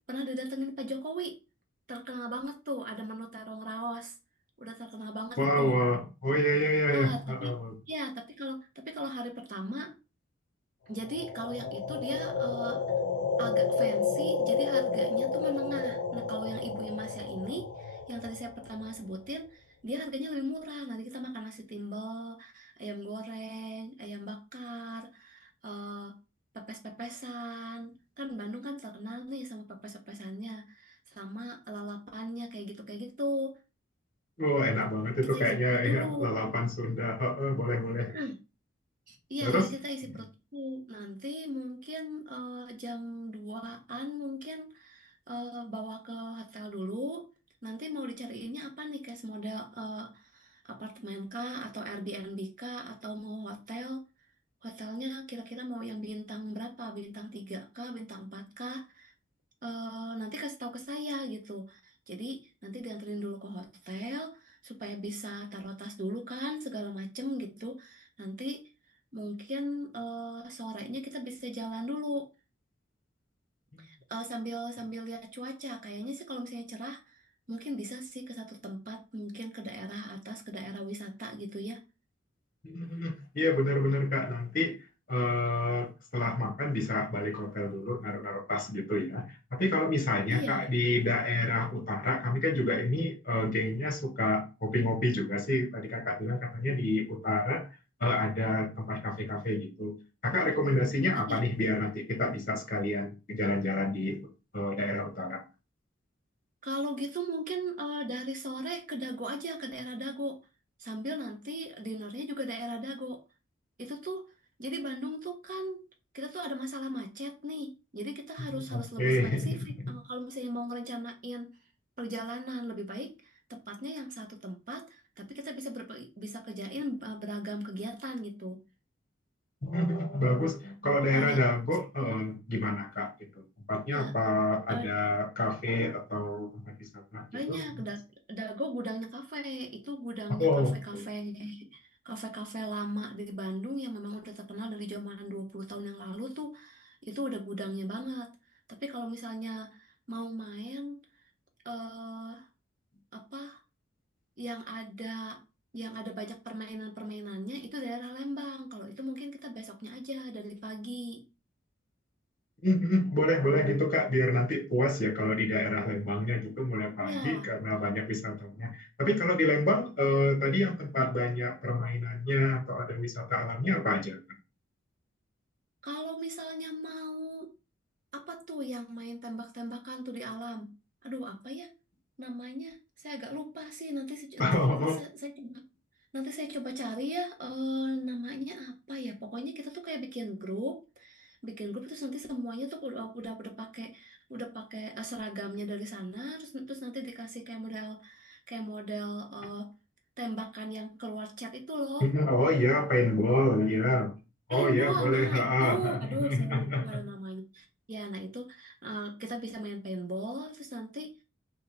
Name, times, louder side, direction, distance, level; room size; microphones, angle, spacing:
voice 1, 0.1-1.4 1.9-4.1 4.6-5.8 6.9-7.5 7.9-9.9 10.9-12.8 13.4-26.1 26.5-33.6 35.2-36.5 38.1-38.4 39.1-47.3 47.6-54.0 54.6-59.1 59.6-68.6 69.1-72.3 73.8-77.2 77.5-81.8 90.3-90.7 101.1-101.4 106.6-110.4 110.8-113.2 113.8-114.3 114.6-115.8 116.1-121.5 122.0-128.6 131.1-131.4 133.9-134.2 134.7-134.9 137.3-138.0 138.3-148.3 148.7-151.0 151.6-152.5 153.1-153.6 154.4-155.4 155.7-161.2 167.0-167.5 175.8-177.5 178.1-180.7 181.0-181.7 182.2-185.6 186.1-199.7 200.2-202.1 204.5-211.2, equal, 45° right, 0.9 m, -38 dB
voice 2, 5.4-7.7 34.4-38.1 39.4-39.7 82.6-84.8 85.1-97.6 98.0-99.9 100.2-104.3 104.5-105.4 118.5-119.9 129.6-133.1 133.4-137.6 140.3-141.0 162.6-174.2 184.4-185.0 202.0-204.1 204.5-206.9, left 1 dB, 45° left, 1.0 m, -29 dB
sound 1, 11.0-19.0, left 5 dB, 75° left, 0.5 m, -31 dB
5.9 x 2.2 x 3.4 m
head